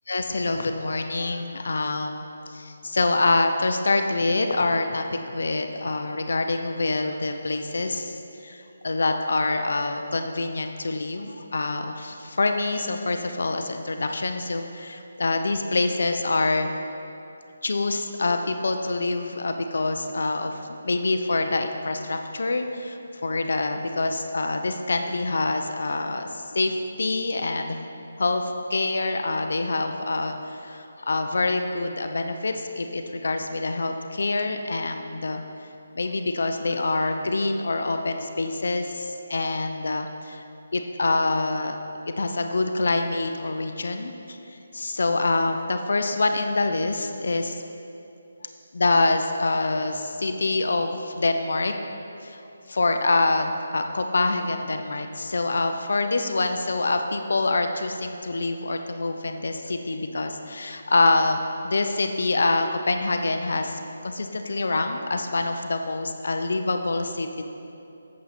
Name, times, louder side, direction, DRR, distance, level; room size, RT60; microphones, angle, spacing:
voice 1, 0.1-2.2 2.5-5.0 5.3-16.7 17.6-20.6 20.8-27.8 28.2-35.4 36.0-40.4 40.7-41.8 42.2-44.1 44.7-47.6 48.7-51.7 52.2-52.4 52.7-67.4, left 2 dB, 70° left, 5 dB, 0.6 m, -26 dB
8.6 x 7.4 x 4.2 m, 2.7 s
hypercardioid pair, 165°, 0 cm